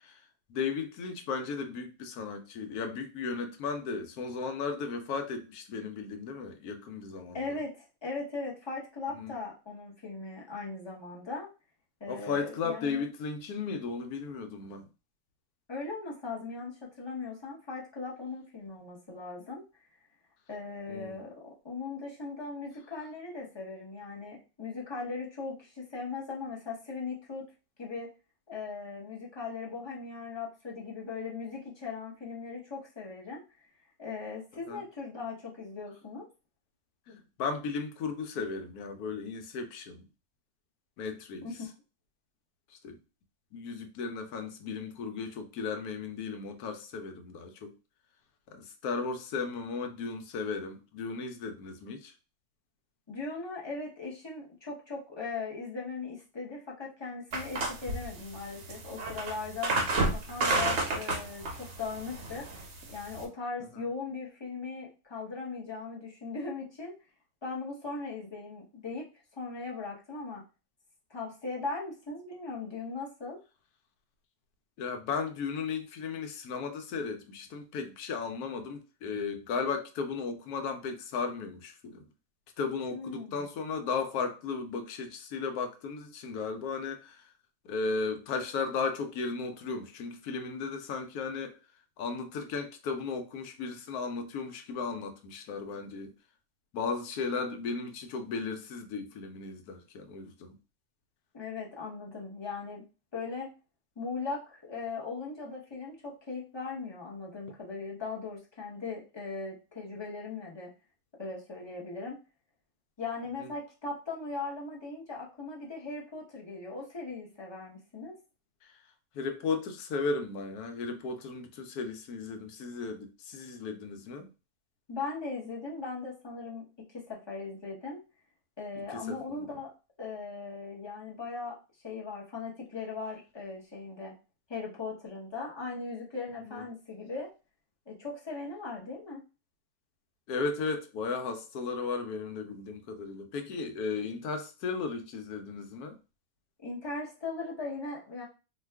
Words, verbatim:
David Lynch bence de büyük bir sanatçıydı. Ya büyük bir yönetmen de. Son zamanlarda vefat etmişti benim bildiğim, değil mi? Yakın bir zamanda. Evet, evet, evet. Fight Club Hmm. da onun filmi aynı zamanda. A Fight Ee, Club yani David Lynch'in miydi? Onu bilmiyordum ben. öyle olması lazım. Yanlış hatırlamıyorsam Fight Club onun filmi olması lazım. Ee, Hmm. Onun dışında müzikalleri de severim. Yani müzikalleri çoğu kişi sevmez ama mesela Sweeney Todd gibi e, müzikalleri, Bohemian Rhapsody gibi böyle müzik içeren filmleri çok severim. Ee, siz ne Aha. tür daha çok izliyorsunuz? Ben bilim kurgu severim ya. Böyle Inception, Matrix, işte Yüzüklerin Efendisi bilim kurguya çok girer mi emin değilim. O tarz severim daha çok. Yani Star Wars sevmem ama Dune severim. Dune'u izlediniz mi hiç? Dune'u evet eşim çok çok e, izlememi istedi fakat kendisine eşlik edemedim maalesef. O sıralarda kafam biraz e, çok dağınıktı. Yani o tarz Aha. yoğun bir filmi kaldıramayacağımı düşündüğüm için ben bunu sonra izleyeyim deyip sonraya bıraktım ama tavsiye eder misiniz bilmiyorum. Dune nasıl? Ya ben Dune'un ilk filmini sinemada seyretmiştim. Pek bir şey anlamadım. Ee, galiba kitabını okumadan pek sarmıyormuş film. Kitabını okuduktan Hmm. sonra daha farklı bir bakış açısıyla baktığımız için galiba hani e, taşlar daha çok yerine oturuyormuş. Çünkü filminde de sanki hani anlatırken kitabını okumuş birisini anlatıyormuş gibi anlatmışlar bence. Bazı şeyler benim için çok belirsizdi filmini izlerken o yüzden. Evet anladım. Yani böyle muğlak e, olunca da film çok keyif vermiyor anladığım kadarıyla. Daha doğrusu kendi e, tecrübelerimle de öyle söyleyebilirim. Yani Hı hı. mesela kitaptan uyarlama deyince aklıma bir de Harry Potter geliyor. O seriyi sever misiniz? Harry Potter severim ben ya. Harry Potter'ın bütün serisini izledim. Siz, izledi- siz izlediniz mi? Ben de izledim. Ben de sanırım iki sefer izledim. Ee, İki ama sefer onun mi? da e, yani bayağı şeyi var, fanatikleri var e, şeyinde Harry Potter'ın da. Aynı Yüzüklerin Hı. Efendisi gibi. E, çok seveni var değil mi? Evet, evet, bayağı hastaları var benim de bildiğim kadarıyla. Peki e, Interstellar'ı hiç izlediniz mi? Interstellar'ı da yine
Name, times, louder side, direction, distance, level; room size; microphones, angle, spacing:
voice 1, 0.5-7.6 9.1-9.3 12.1-14.9 20.9-21.2 34.7-34.8 37.1-40.1 41.0-41.4 42.7-43.0 43.5-47.7 48.5-52.1 63.7-63.9 74.8-82.1 82.6-87.3 87.6-91.6 92.0-96.1 96.7-100.6 113.3-113.5 118.6-118.7 119.1-124.3 128.9-129.5 136.4-136.6 140.3-146.0, left 4 dB, 90° left, 1.1 m, -35 dB
voice 2, 7.3-11.5 12.0-13.1 15.7-19.6 20.5-27.4 27.8-28.1 28.5-33.4 34.0-36.3 41.4-41.7 53.1-59.7 60.1-62.5 62.9-66.9 67.4-69.1 69.4-70.4 71.1-73.4 82.9-83.5 101.3-102.8 103.1-103.5 104.0-110.7 111.1-112.2 113.0-118.2 124.9-128.0 128.6-129.7 130.0-131.6 131.8-134.1 134.5-137.3 137.9-139.2 146.6-148.2, left 4 dB, 25° left, 0.6 m, -39 dB
sound 1, 57.3-63.3, right 2 dB, 60° right, 0.9 m, -32 dB
2.7 x 2.3 x 3.3 m
omnidirectional pair, 1.5 m